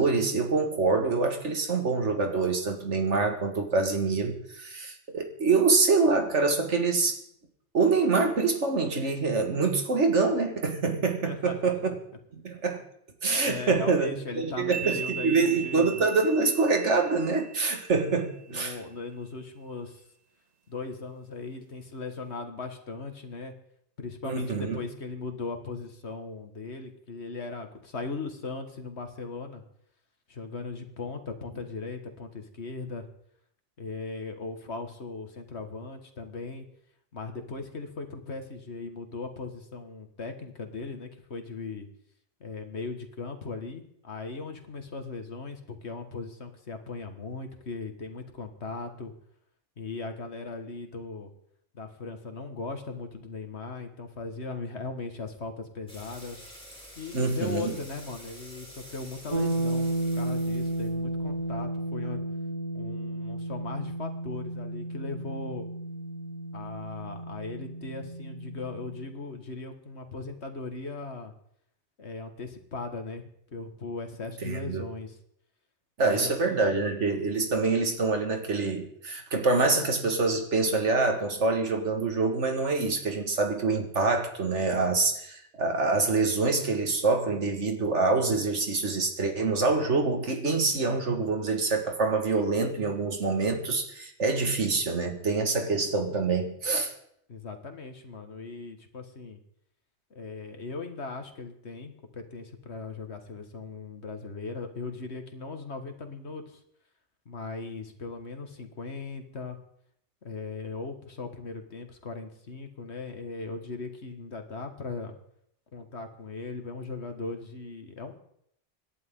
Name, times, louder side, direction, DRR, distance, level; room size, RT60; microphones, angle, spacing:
voice 1, 0.0-7.2 7.7-11.9 12.3-12.8 13.2-18.8 24.2-24.8 57.1-57.8 74.4-74.8 76.0-96.9, right 3 dB, 80° right, 4 dB, 2.3 m, -26 dB
voice 2, 11.3-11.8 13.4-16.0 18.5-20.0 20.7-23.5 24.0-29.6 30.3-33.1 33.8-36.7 37.1-41.9 42.4-49.1 49.8-51.3 51.7-56.4 57.0-59.9 60.1-62.2 62.7-65.7 66.5-71.3 72.0-75.2 76.0-76.8 97.3-99.4 100.1-106.6 107.3-109.6 110.2-115.1 115.7-118.2, left 3 dB, 65° left, 6 dB, 2.0 m, -38 dB
sound 1, 14.7-18.3, right 7 dB, 40° right, 0.8 m, -38 dB
sound 2, 55.9-61.6, equal, 5° left, 7.0 m, -48 dB
sound 3, 59.3-69.1, right 1 dB, 30° left, 3.8 m, -33 dB
26.0 x 11.0 x 3.8 m, 0.72 s
omnidirectional pair, 1.2 m